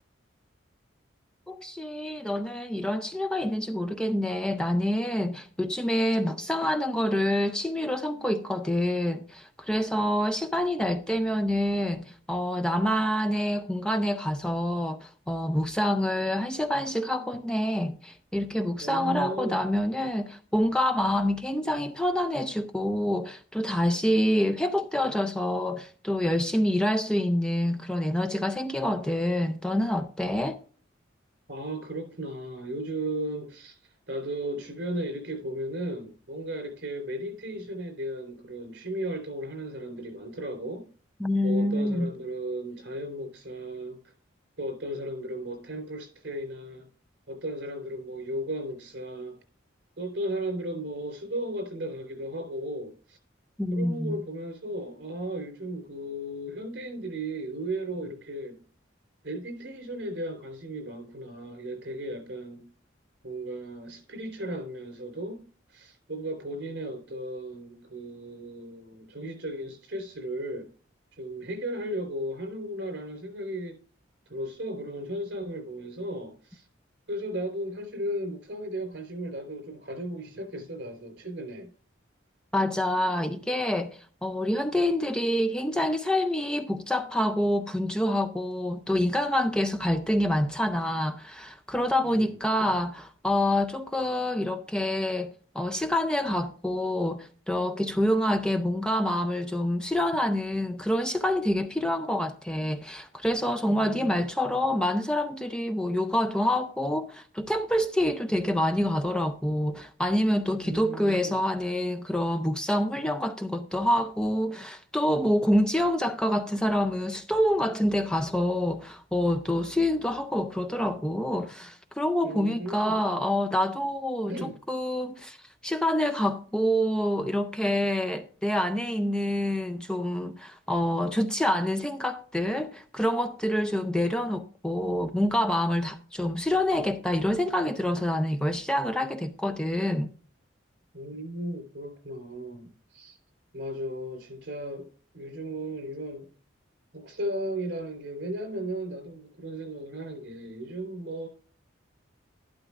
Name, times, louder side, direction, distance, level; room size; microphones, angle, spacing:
voice 1, 1.5-30.6 41.2-42.1 53.6-54.2 82.5-140.1, left 1 dB, 5° left, 0.4 m, -27 dB
voice 2, 18.8-19.7 31.5-40.9 41.4-44.1 44.6-46.9 47.3-49.4 50.0-53.2 53.7-58.6 59.2-62.6 63.2-65.4 65.7-70.7 71.1-73.8 74.3-76.7 77.1-81.7 92.0-92.3 92.6-92.7 103.7-104.3 110.6-111.4 122.2-123.0 124.3-124.6 140.9-143.2 143.5-144.9 145.1-146.3 146.9-151.3, right 1 dB, 60° right, 3.8 m, -35 dB
12.0 x 12.0 x 2.4 m
head